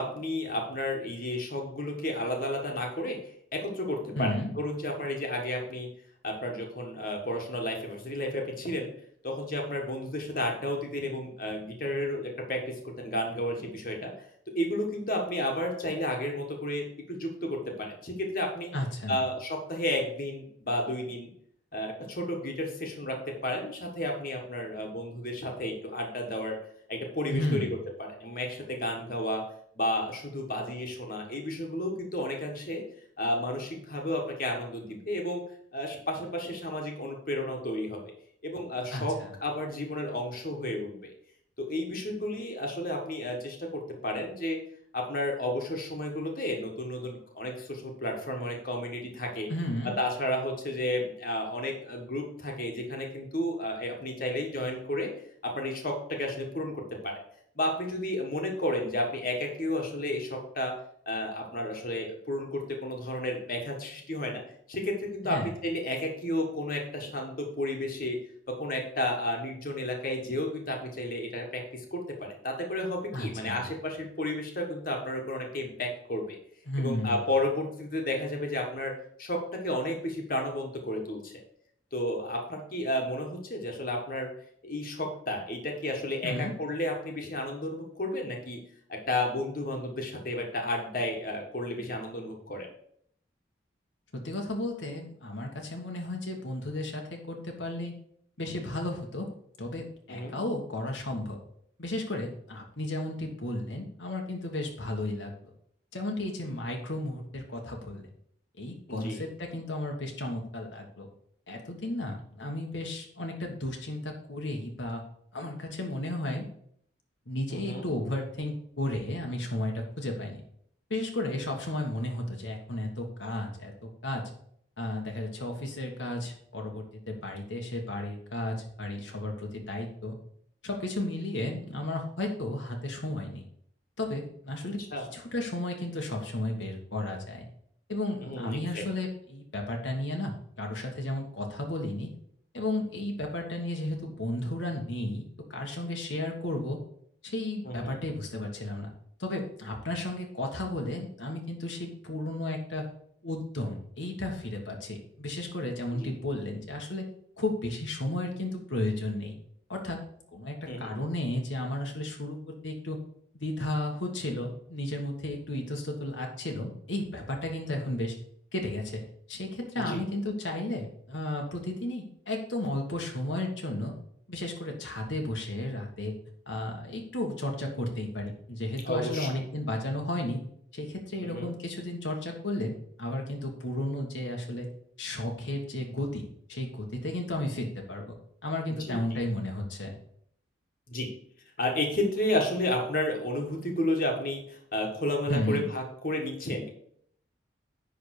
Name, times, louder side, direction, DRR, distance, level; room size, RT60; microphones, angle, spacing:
voice 1, 0.0-3.2 3.5-5.9 6.2-8.9 9.2-14.1 14.5-18.7 19.1-21.3 21.7-23.2 23.4-26.6 26.9-29.4 29.8-32.8 33.2-35.4 35.7-38.0 38.4-39.1 39.4-41.0 41.7-44.6 44.9-49.5 50.0-55.1 55.4-57.1 57.5-60.7 61.1-64.4 64.7-68.2 68.6-76.4 76.8-78.9 79.2-81.4 81.9-84.3 84.6-88.6 88.9-92.7 100.1-100.4 108.9-109.2 117.5-117.9 134.9-135.1 138.2-138.8 147.6-148.0 155.9-156.1 160.7-161.1 169.8-170.0 178.8-179.4 181.2-181.5 188.9-189.2 190.9-191.1 191.6-196.7, left 1 dB, 50° left, 2 dB, 1.6 m, -32 dB
voice 2, 4.2-4.5 18.7-19.2 27.3-27.7 38.9-39.3 49.5-49.9 65.2-65.5 73.1-73.6 76.7-77.2 86.2-86.5 94.1-97.9 98.4-99.3 99.6-101.4 101.8-105.5 105.9-108.0 108.6-111.1 111.5-115.0 115.3-116.5 117.3-120.4 120.9-124.3 124.8-130.2 130.6-133.4 134.0-137.4 137.9-142.1 142.5-146.8 147.2-148.9 149.2-152.8 153.2-157.0 157.4-159.3 159.7-160.0 160.3-163.0 163.3-168.1 168.5-169.0 169.3-173.9 174.3-176.1 176.5-180.4 180.7-184.7 185.0-188.1 188.4-189.9 195.3-195.6, left 1 dB, 85° left, 1 dB, 1.4 m, -33 dB
10.5 x 3.7 x 6.5 m, 0.65 s
head